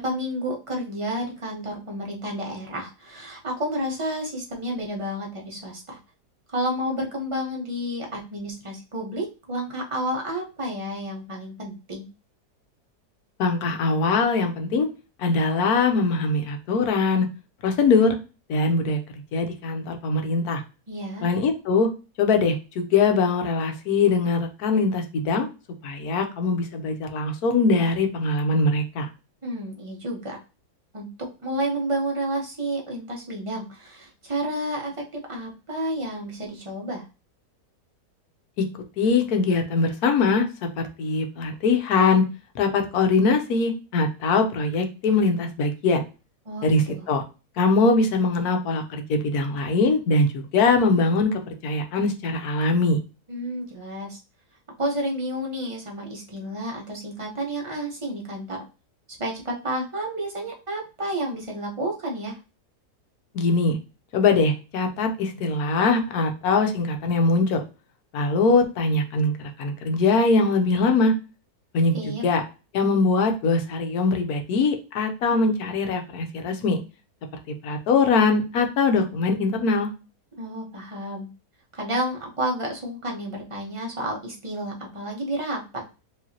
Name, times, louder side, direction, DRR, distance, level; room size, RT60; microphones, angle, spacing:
voice 1, 0.0-6.0 6.5-12.0 20.9-21.3 29.4-30.4 30.9-31.1 31.4-37.0 46.4-47.1 53.3-54.2 54.8-58.6 59.2-62.4 71.9-72.2 80.4-81.3 81.7-85.6, right 1 dB, 20° right, -1 dB, 1.1 m, -30 dB
voice 2, 13.4-14.9 15.2-17.3 17.6-18.2 18.5-19.0 19.3-20.6 21.2-21.9 22.2-25.5 25.8-29.1 39.0-42.2 42.5-46.0 46.6-47.2 47.6-53.0 63.3-63.8 64.1-67.6 68.1-71.1 71.7-71.9 72.2-72.4 72.7-76.8 77.6-79.9, left 3 dB, 70° left, 5 dB, 1.3 m, -22 dB
4.9 x 3.1 x 2.8 m, 0.30 s
omnidirectional pair, 1.7 m